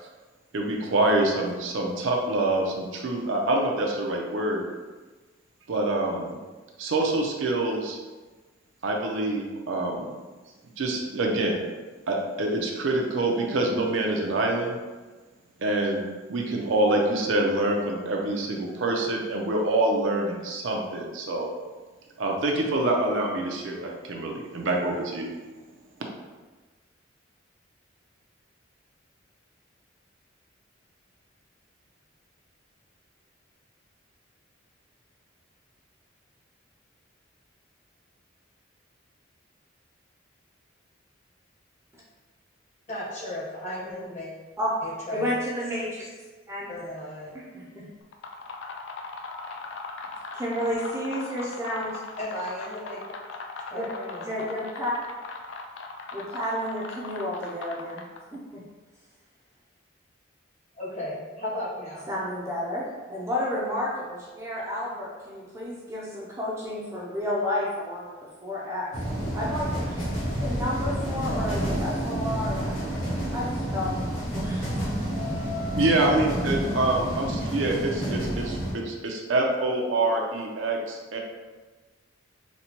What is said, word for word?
it requires some some tough love, some truth. I, I don't know if that's the right word, but um, social skills, I believe, um, just again, I, it's critical because no man is an island, and we can all, like you said, learn from every single person, and we're all learning something. So um, thank you for allowing me to share that, Kimberly, and back over to you. Not sure if I would make. Oh, I went to the matrix. Kimberly, see if your sound. Am I in the matrix? You're paddling your two-year-old together. Okay, how about now? Sounding better. And what a remarkable share. Albert, can you please give some coaching for real life along with the four X? I'd like the number four or the F O R. I don't know. Yeah, I mean, it, um, I'm, yeah, it's it's it's it's, it's F O R E X.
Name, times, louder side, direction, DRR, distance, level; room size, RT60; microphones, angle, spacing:
voice 1, 0.5-4.6 5.7-6.4 6.8-8.0 8.8-10.1 10.8-11.7 12.1-14.8 15.6-16.0 16.3-21.5 22.2-25.3 75.7-81.2, right 2 dB, 75° right, 0 dB, 0.5 m, -26 dB
voice 2, 42.9-44.3 44.8-45.3 46.7-47.3 52.2-53.2 53.7-54.6 60.7-62.1, left 1 dB, 35° left, -8 dB, 1.1 m, -35 dB
voice 3, 45.1-46.0 46.5-46.7 47.3-47.8 50.3-52.0 53.7-53.9 54.2-54.9 56.1-58.0 58.3-58.6 62.1-68.1 68.4-68.9 69.3-72.8 73.3-73.9 74.3-74.6, left 1 dB, 15° right, -6 dB, 0.4 m, -31 dB
sound 1, 48.0-58.4, left 3 dB, 65° left, 0.3 m, -39 dB
sound 2, 68.9-78.7, equal, 90° left, 1.3 m, -29 dB
4.1 x 2.1 x 2.9 m, 1.3 s
head